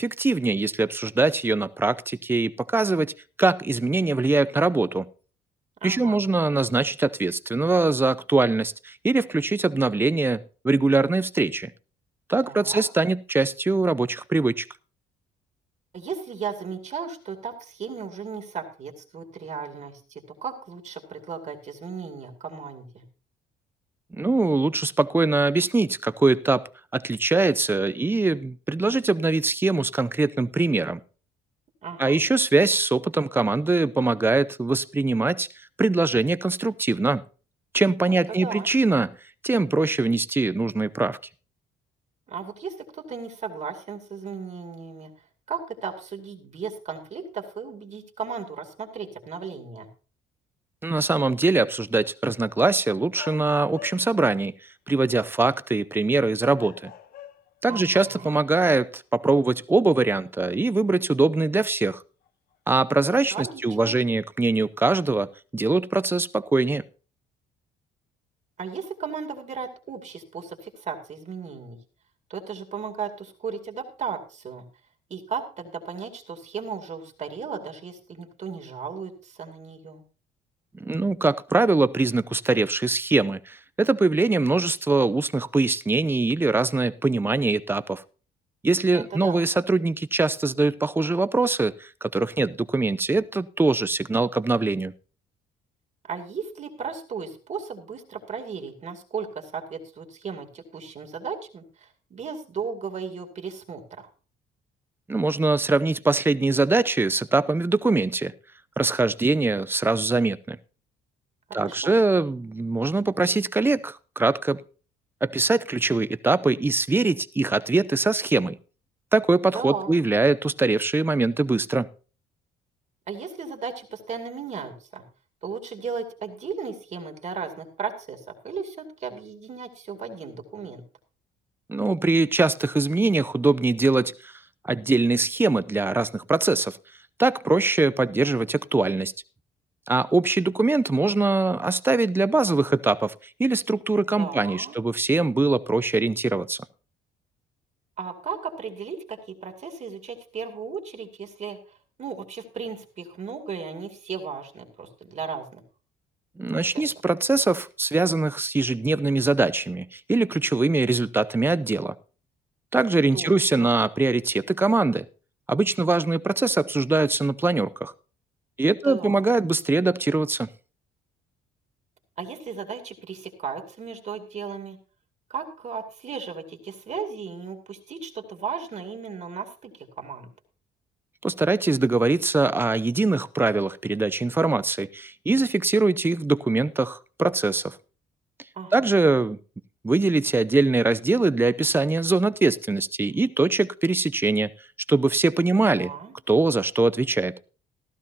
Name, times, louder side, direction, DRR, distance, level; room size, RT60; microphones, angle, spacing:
voice 1, 0.0-3.1 3.4-5.1 5.8-11.7 12.3-14.7 24.1-26.6 26.9-31.0 32.0-35.5 35.8-37.2 37.7-39.1 39.4-41.2 50.8-54.5 54.9-56.9 57.6-62.0 62.7-66.8 80.7-88.0 88.6-94.9 105.1-108.3 108.8-110.6 111.5-114.6 115.2-118.5 119.1-121.9 131.7-134.3 134.6-136.8 137.2-139.1 139.9-146.7 156.4-162.0 162.7-165.0 165.5-167.9 168.6-170.5 181.2-187.8 188.7-189.4 189.8-194.5 194.9-195.9 196.3-197.3, right 3 dB, 15° right, 16 dB, 0.6 m, -22 dB
voice 2, 5.8-6.2 12.5-12.8 15.9-23.0 31.8-32.2 38.0-38.7 42.3-45.1 45.5-49.9 57.7-58.3 63.3-64.0 68.6-71.8 72.3-74.6 75.1-80.0 88.9-89.4 96.1-104.1 111.5-111.9 119.5-119.9 123.1-125.0 125.4-130.8 144.1-144.8 148.0-155.6 156.5-156.8 163.1-163.8 168.8-169.3 172.2-174.8 175.3-180.3 188.6-188.9 195.5-196.1, right 6 dB, 45° right, 4 dB, 2.4 m, -35 dB
sound 1, 53.1-54.3 55.8-56.0 56.5-57.6 58.0-58.1 60.6-60.7 62.3-62.6, left 10 dB, 60° left, 1.0 m, -43 dB
15.0 x 13.0 x 2.8 m, 0.37 s
cardioid pair, 110°, 17 cm